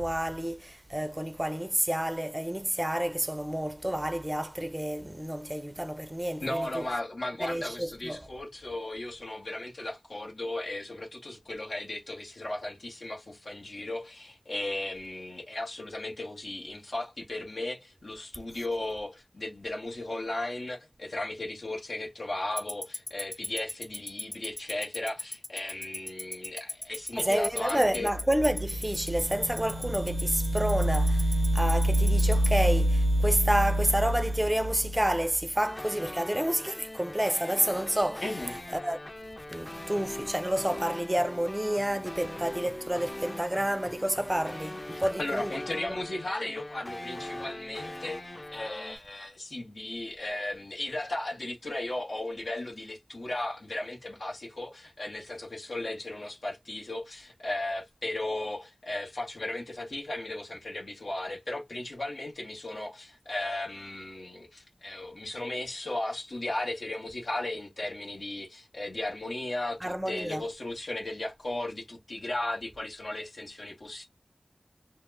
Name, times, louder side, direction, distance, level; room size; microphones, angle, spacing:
voice 1, 0.0-6.9 7.4-8.3 27.1-31.3 31.5-38.2 38.7-39.0 39.5-45.5 69.8-70.4, right 1 dB, 15° right, 0.4 m, -29 dB
voice 2, 6.4-28.1 38.2-38.6 44.9-74.0, left 2 dB, 90° left, 0.9 m, -36 dB
Tick-tock, 22.6-32.5, left 2 dB, 60° left, 1.0 m, -33 dB
Ground Loop, 27.9-35.4, right 1 dB, 70° right, 0.5 m, -27 dB
sound 1, 35.6-49.0, left 1 dB, 35° left, 0.5 m, -41 dB
2.8 x 2.0 x 3.3 m
wide cardioid pair, 70°, 0 cm